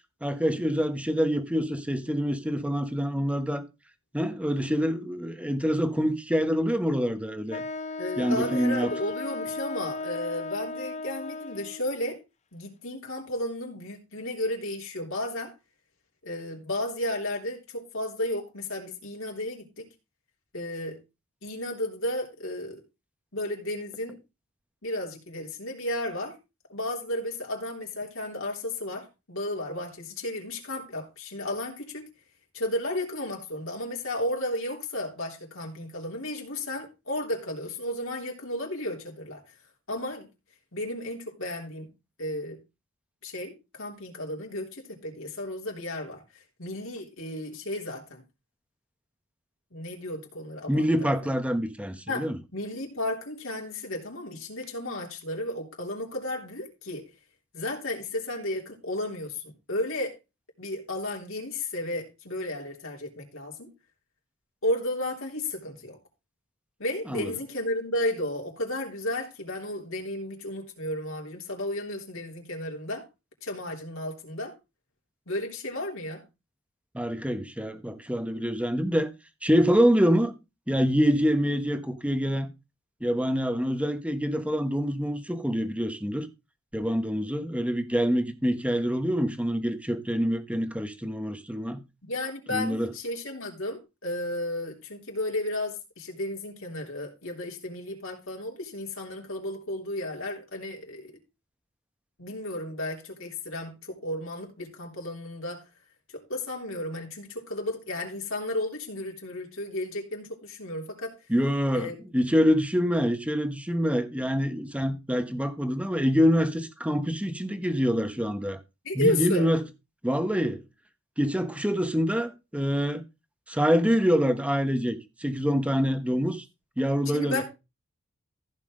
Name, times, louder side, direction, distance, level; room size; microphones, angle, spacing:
voice 1, 0.2-3.6 4.1-7.7 8.2-8.9 50.7-52.4 67.1-67.3 76.9-79.1 79.4-80.4 80.7-82.5 83.0-86.3 86.7-91.8 92.5-92.9 111.3-118.6 118.9-119.6 120.0-120.6 121.2-123.0 123.5-126.4 126.8-127.4, equal, 5° right, 1.1 m, -26 dB
Wind instrument woodwind instrument, 7.5-11.9, left 3 dB, 30° left, 0.7 m, -36 dB
voice 2, 8.0-12.2 12.5-15.5 16.2-19.9 20.5-21.0 21.4-22.8 23.3-24.2 24.8-26.4 26.7-32.1 32.5-39.6 39.9-40.3 40.7-41.9 42.2-42.6 43.2-48.2 49.7-50.9 52.1-57.0 57.5-60.2 60.6-63.7 64.6-66.0 66.8-73.0 73.4-74.5 75.3-76.2 92.0-101.1 102.2-105.6 106.1-111.2 111.7-111.9 118.8-119.5 127.1-127.4, left 1 dB, 65° left, 3.4 m, -33 dB
15.0 x 5.8 x 3.8 m
head